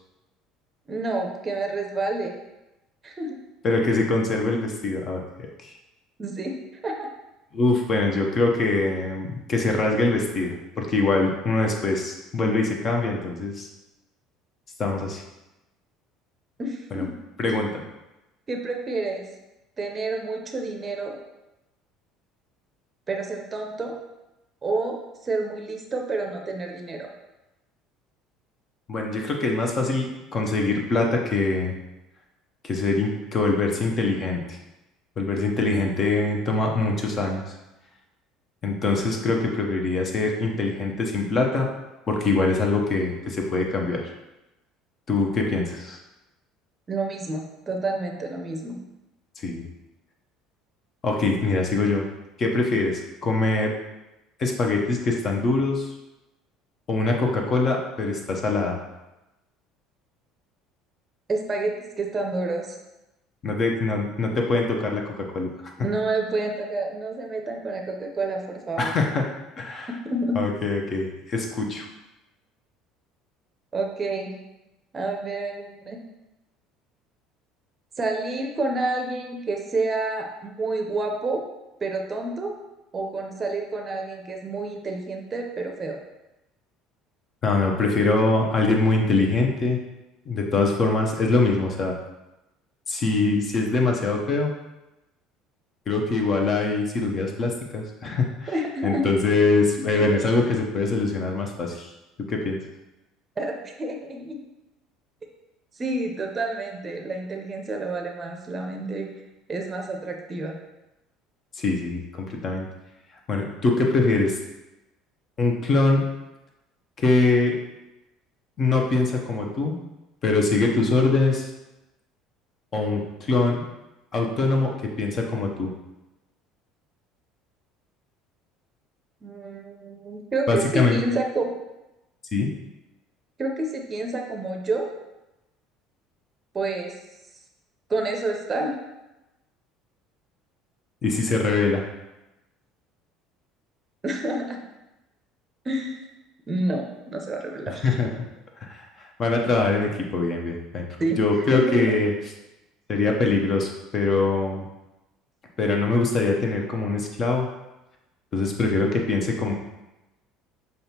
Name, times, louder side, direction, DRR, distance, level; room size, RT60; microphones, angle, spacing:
voice 1, 0.9-2.3 3.0-3.4 6.2-6.5 6.8-7.1 16.6-17.1 18.5-19.3 19.8-21.2 23.1-24.0 24.6-27.1 46.9-48.8 61.3-62.7 65.8-68.9 70.0-70.4 73.7-74.3 74.9-76.0 78.0-81.4 81.8-82.5 82.9-86.0 98.5-99.1 99.9-100.0 103.4-104.4 105.7-109.1 109.5-110.5 129.2-131.5 133.4-134.9 136.5-136.9 137.9-138.8 144.0-144.6 145.6-146.0 146.5-147.9 151.0-151.9, right 2 dB, 30° right, 2 dB, 0.7 m, -29 dB
voice 2, 3.6-5.7 7.5-13.7 14.8-15.2 16.9-17.0 17.4-17.8 28.9-30.1 30.3-31.8 32.6-34.6 35.2-37.4 38.6-41.7 42.1-44.0 45.1-46.0 49.4-49.6 51.0-52.0 52.4-53.7 54.4-55.9 56.9-58.8 63.4-65.5 68.8-69.9 70.4-71.8 87.4-89.8 90.3-91.9 92.9-94.5 95.9-98.5 98.8-101.9 102.3-102.6 111.6-112.7 113.3-114.4 115.4-116.0 117.0-117.6 118.6-119.8 120.2-121.5 122.7-123.6 124.1-125.7 130.5-131.0 132.3-132.5 141.0-141.8 147.8-148.1 148.6-150.9 151.2-152.1 152.9-154.7 155.6-157.5 158.3-159.5, left 3 dB, 40° left, 1 dB, 0.8 m, -23 dB
6.5 x 2.4 x 2.9 m, 0.97 s
figure-of-eight pair, 60°, 0 cm